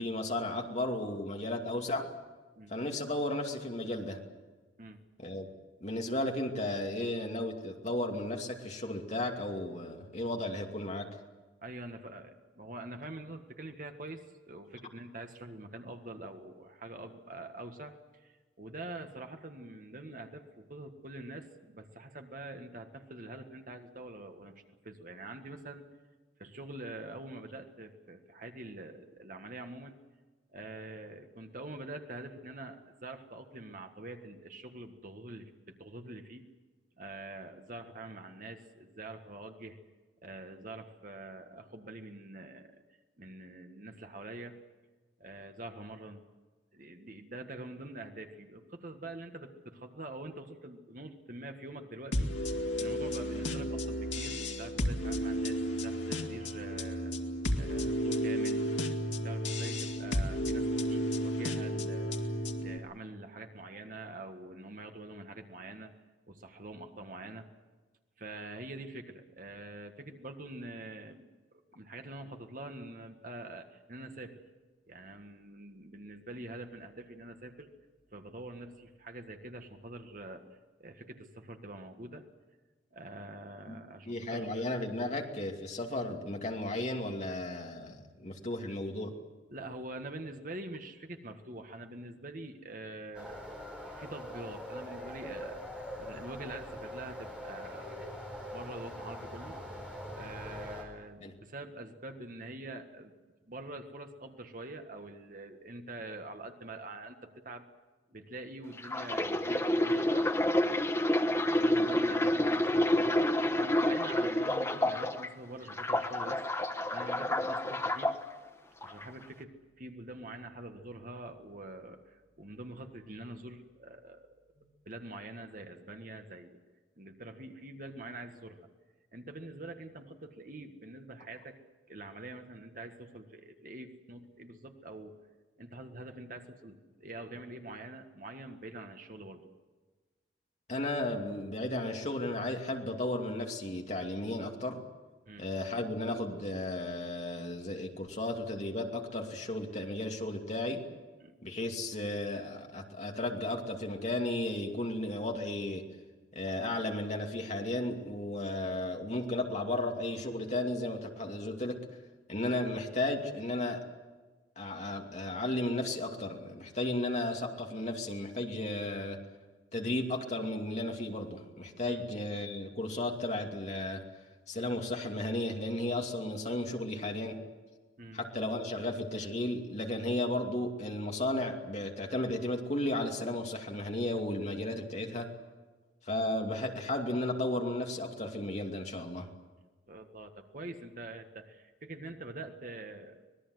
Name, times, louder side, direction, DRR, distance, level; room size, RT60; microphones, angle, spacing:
voice 1, 0.0-2.0 2.7-4.2 5.2-5.5 5.8-11.1 83.7-83.8 84.1-89.1 101.2-101.3 140.7-144.8 145.4-150.8 151.4-155.8 156.3-161.8 162.3-163.8 164.6-169.2 169.7-174.0 174.5-177.4 178.1-185.3 186.0-189.3, left 1 dB, 40° left, 2 dB, 2.6 m, -34 dB
voice 2, 11.6-24.5 24.8-25.8 26.4-30.0 30.5-36.4 37.0-39.8 40.2-42.8 43.2-44.6 45.2-46.2 46.7-57.1 57.6-58.7 59.2-62.2 62.5-65.9 66.3-67.4 68.2-74.4 74.9-77.7 78.1-80.4 80.8-82.2 82.9-84.6 89.5-93.5 93.8-95.6 95.9-98.0 98.5-99.6 100.1-103.1 103.5-107.7 108.1-110.8 111.4-116.4 116.9-118.2 118.8-124.2 124.8-126.6 127.0-128.7 129.1-131.6 131.9-135.2 135.6-139.4 145.2-145.5 151.2-151.3 171.8-172.0 178.0-178.2 189.9-193.3, right 2 dB, 45° right, 5 dB, 1.7 m, -45 dB
sound 1, 52.1-62.8, equal, 85° left, 2.3 m, -33 dB
sound 2, 93.1-100.8, equal, 5° right, 4.7 m, -43 dB
sound 3, 108.8-115.3 115.7-118.2 118.8-119.0, left 1 dB, 15° left, 1.2 m, -29 dB
25.0 x 20.0 x 7.9 m, 1.3 s
head